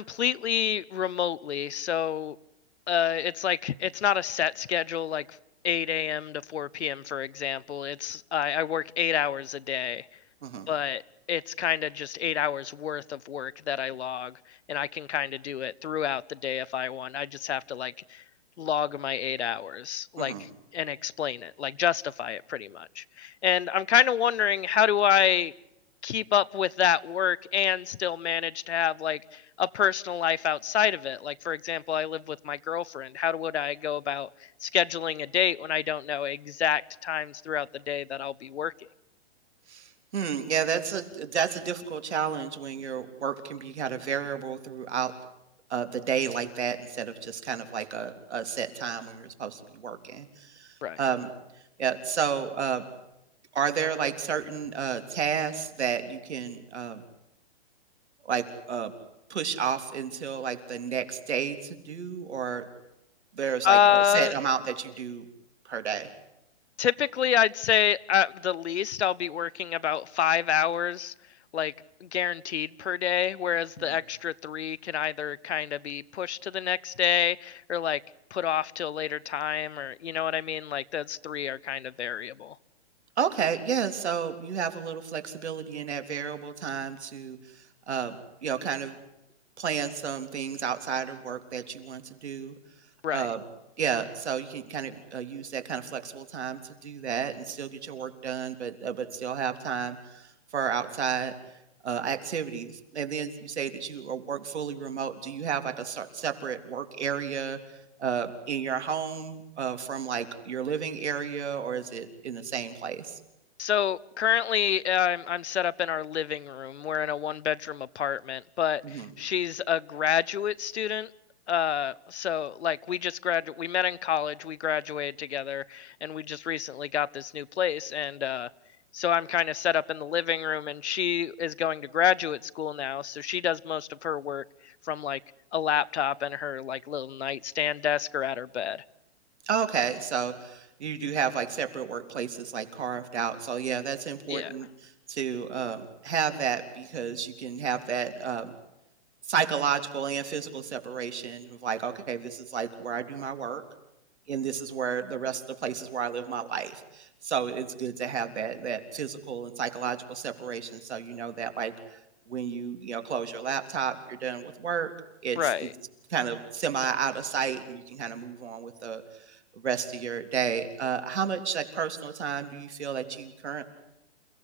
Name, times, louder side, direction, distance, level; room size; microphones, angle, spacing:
voice 1, 0.0-2.4 2.9-5.2 5.6-10.0 10.7-11.0 11.3-14.3 14.7-18.2 18.6-20.3 20.7-25.5 26.0-34.3 34.6-38.7 50.8-51.0 63.6-64.3 66.8-71.1 71.5-71.7 72.0-78.0 78.3-82.5 93.0-93.3 113.6-121.1 121.5-128.5 128.9-134.4 134.8-135.2 135.5-138.8 144.3-144.5 165.4-165.7, left 9 dB, 75° left, 0.9 m, -28 dB
voice 2, 10.4-10.7 20.2-20.5 39.7-45.1 45.7-51.3 51.8-52.8 53.5-57.0 58.2-58.9 59.3-62.6 63.3-65.2 65.7-66.1 73.9-74.0 83.2-88.2 88.4-89.0 89.6-92.6 93.1-93.4 93.8-101.3 101.8-113.2 118.8-119.1 139.5-148.6 149.2-153.6 154.3-162.0 162.3-164.9 165.2-165.7 166.1-173.6, right 7 dB, 75° right, 3.7 m, -31 dB
29.0 x 16.5 x 9.8 m
hypercardioid pair, 170°, 34 cm